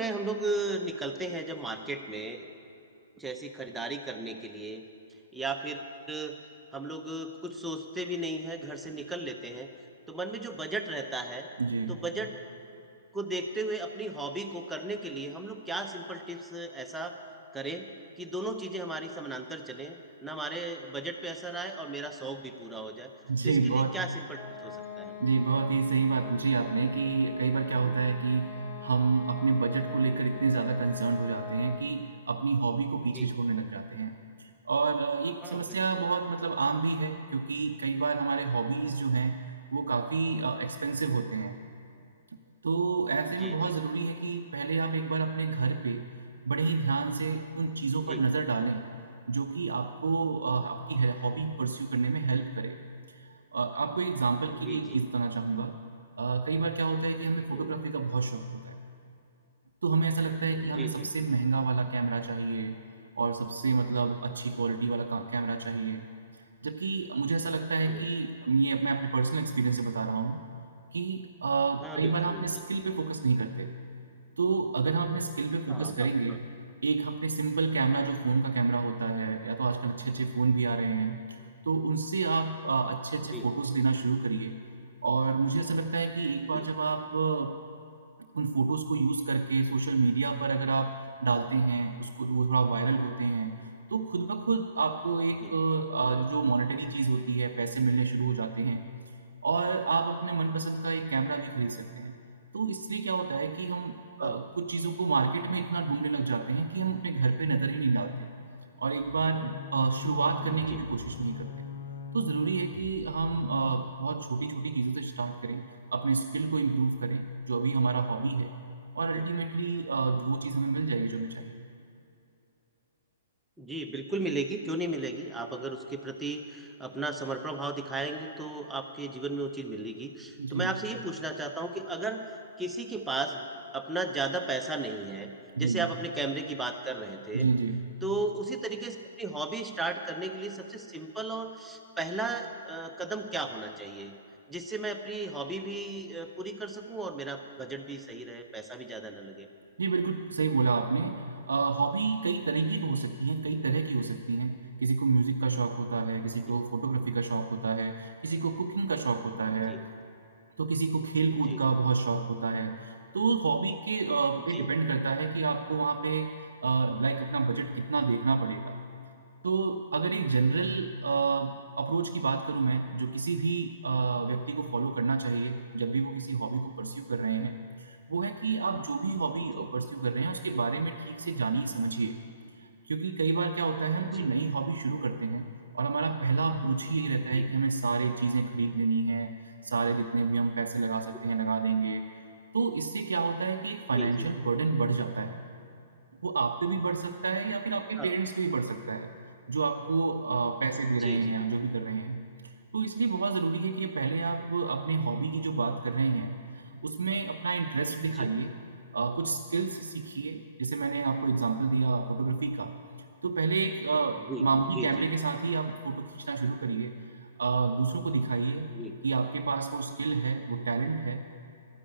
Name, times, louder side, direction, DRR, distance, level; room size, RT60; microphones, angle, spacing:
voice 1, 0.0-2.5 3.2-4.8 5.3-5.8 6.1-6.3 6.7-9.7 10.1-11.5 11.9-12.3 13.1-17.2 17.5-23.1 23.4-25.2 33.1-33.3 35.4-36.1 43.4-43.7 48.1-48.2 54.6-55.0 57.5-57.7 60.7-61.1 67.9-68.0 71.8-72.6 75.7-76.1 83.3-83.5 86.5-86.7 95.4-95.5 104.2-104.4 110.7-110.8 119.1-119.2 123.6-132.2 132.6-133.4 133.7-135.3 135.6-137.5 138.0-144.1 144.5-149.5 156.5-156.6 159.7-159.8 161.4-161.6 164.5-164.7 179.5-179.6 184.1-184.3 187.3-187.5 193.9-194.3 198.0-198.2 201.0-201.3 208.1-208.3 214.3-214.4 214.7-215.1 218.7-218.9, right 2 dB, 5° right, 4 dB, 0.8 m, -35 dB
voice 2, 11.6-12.0 23.3-24.0 25.2-39.4 39.7-41.6 42.6-46.0 46.4-48.9 49.3-52.8 53.1-55.8 56.2-58.8 59.8-62.8 63.2-66.1 66.6-70.4 70.9-73.7 74.4-76.4 76.8-81.4 81.6-84.6 85.0-87.6 88.3-93.6 93.9-98.9 99.4-102.2 102.5-108.3 108.8-111.5 112.1-115.6 115.9-118.5 119.0-121.6 130.4-130.8 135.6-135.9 137.3-137.8 149.8-159.8 160.6-168.8 169.4-182.2 182.5-185.5 185.7-192.1 192.5-195.4 196.2-199.1 199.5-208.5 208.9-212.8 213.2-218.8 219.0-221.2, right 4 dB, 70° right, 5 dB, 0.5 m, -29 dB
sound 1, 24.3-32.0, left 8 dB, 35° left, 2.3 m, -42 dB
sound 2, 109.0-113.9, left 5 dB, 60° left, 1.0 m, -41 dB
12.0 x 10.0 x 8.5 m, 2.6 s
figure-of-eight pair, 115°, 0 cm